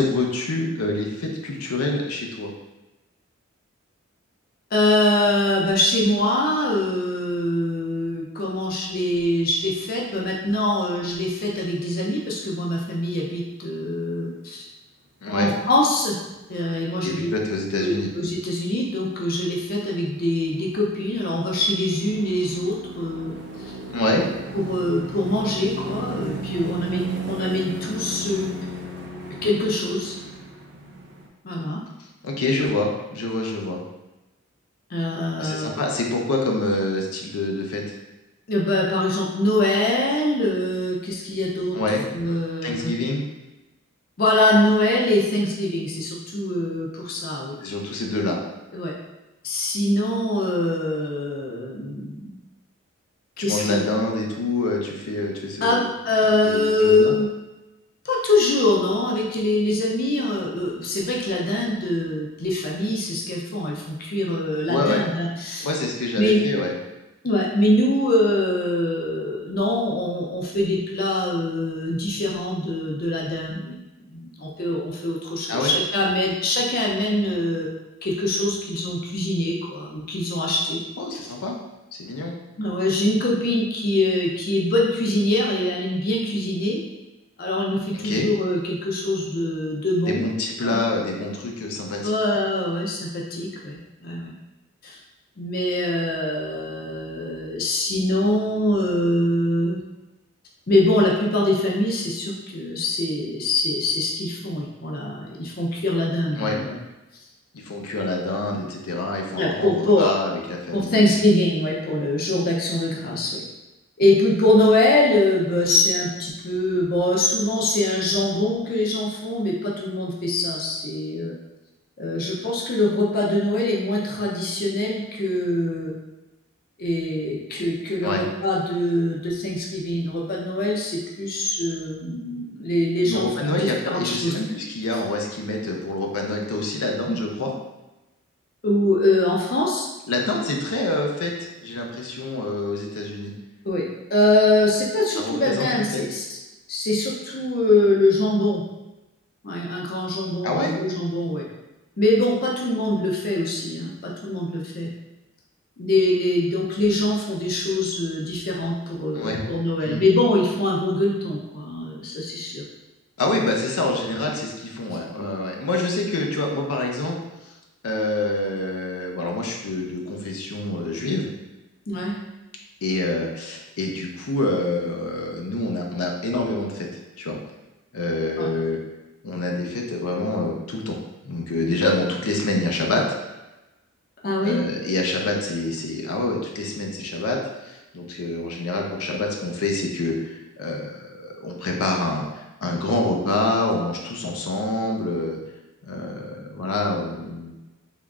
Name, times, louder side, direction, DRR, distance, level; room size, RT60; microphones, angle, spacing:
voice 1, 0.0-2.5 15.2-15.5 17.0-18.1 23.9-24.2 32.2-33.8 35.4-37.9 41.7-42.0 42.6-43.2 47.6-48.4 53.5-55.8 56.4-57.1 64.7-65.0 65.6-66.7 75.5-75.7 81.0-81.6 81.9-82.3 88.0-88.3 90.1-92.1 106.4-106.6 107.7-111.1 128.0-128.2 133.0-137.5 140.1-141.3 141.6-143.3 145.2-145.7 145.9-146.0 150.4-150.7 159.2-159.4 159.8-160.0 163.2-167.1 167.8-171.3 172.8-176.9 177.2-177.4 177.9-178.8 179.2-181.0 181.2-183.0 184.4-187.4 187.9-192.2 192.6-195.4 195.9-197.5, left 2 dB, 90° left, 1 dB, 0.5 m, -26 dB
voice 2, 4.7-14.6 15.4-16.2 16.5-17.3 17.8-23.3 23.6-23.7 24.2-28.5 29.4-30.1 31.4-31.8 34.9-35.7 38.5-41.8 42.1-42.9 44.2-47.6 48.7-48.9 49.4-52.3 53.4-53.8 55.6-57.3 58.0-65.7 66.2-66.4 67.2-73.8 74.1-77.7 78.0-80.8 81.1-81.2 82.6-86.8 87.4-90.2 90.6-90.8 92.0-94.3 94.8-95.0 95.4-99.8 100.7-106.7 109.4-110.1 110.7-113.4 114.0-121.3 122.0-125.9 126.8-134.3 134.9-135.0 138.6-139.9 143.6-146.4 146.7-148.6 149.4-151.5 152.0-154.9 155.8-162.6 164.9-165.0 171.9-172.1 178.4-178.5 184.2-184.6, left 1 dB, 45° left, -2 dB, 0.5 m, -23 dB
sound 1, 11.8-12.1 12.4-12.7 13.1-13.2 15.3-15.4 15.6-19.8 20.1-31.3, right 2 dB, 55° right, 0.5 m, -35 dB
3.6 x 3.1 x 2.3 m, 1.0 s
head